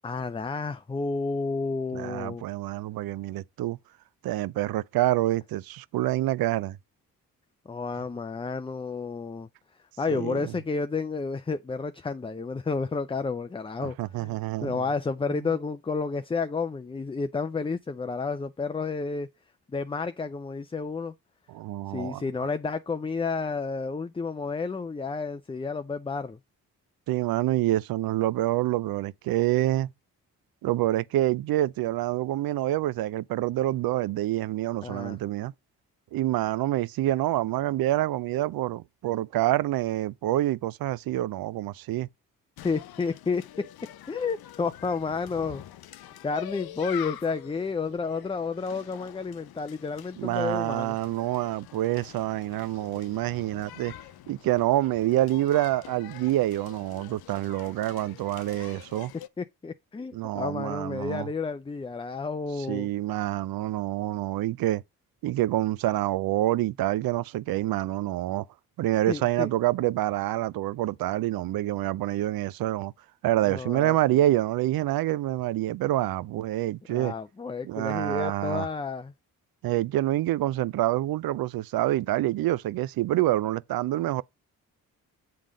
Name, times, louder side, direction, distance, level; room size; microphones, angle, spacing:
voice 1, 0.0-2.4 7.7-19.3 19.7-21.1 21.9-26.4 34.8-35.2 42.6-43.6 44.1-51.0 59.4-62.9 69.1-69.5 73.4-74.2 76.9-79.1, left 4 dB, 15° left, 0.4 m, -31 dB
voice 2, 1.9-3.8 4.2-6.8 10.1-10.5 13.8-14.8 21.5-22.2 27.1-29.9 30.6-35.5 36.1-42.1 50.2-53.9 54.3-59.1 60.1-61.3 62.7-64.8 65.2-68.5 68.8-72.9 73.2-77.1 77.6-78.7 79.6-84.2, right 15 dB, 65° right, 0.5 m, -27 dB
sound 1, 42.6-59.3, left 13 dB, 65° left, 0.6 m, -45 dB
7.7 x 3.7 x 5.0 m
supercardioid pair, 45°, 40 cm